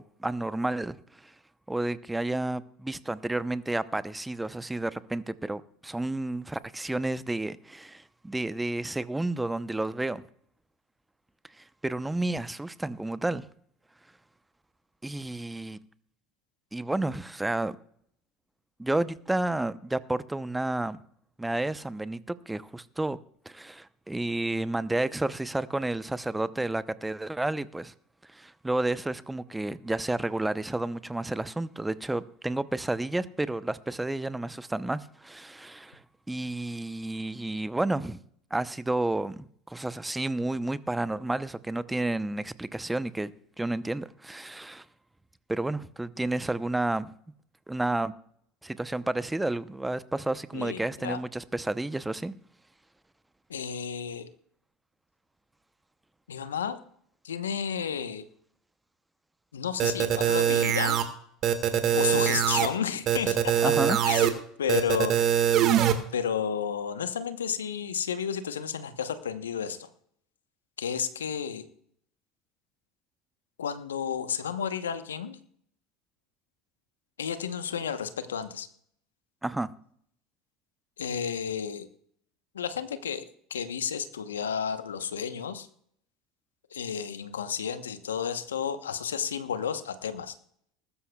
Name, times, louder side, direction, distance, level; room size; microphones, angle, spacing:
voice 1, 0.0-1.3 1.7-10.2 11.6-13.5 15.0-15.8 16.7-17.8 18.8-21.0 21.4-23.2 23.5-27.9 28.3-36.0 36.3-38.2 38.5-43.3 43.6-44.8 45.5-47.1 47.7-48.1 48.6-52.3 63.6-64.0 79.4-79.7, right 2 dB, 10° right, 0.8 m, -31 dB
voice 2, 50.5-51.2 53.5-54.3 56.3-56.8 57.2-58.2 59.5-61.0 61.9-63.5 64.0-64.3 64.6-65.1 66.1-69.9 70.8-71.6 73.6-75.4 77.2-78.7 81.0-81.9 82.5-85.7 86.7-90.3, left 7 dB, 85° left, 1.0 m, -32 dB
sound 1, 59.8-61.0 61.4-62.7 63.1-64.3 64.7-65.9, right 10 dB, 50° right, 1.7 m, -23 dB
20.0 x 12.5 x 2.3 m
hypercardioid pair, 75°, 0 cm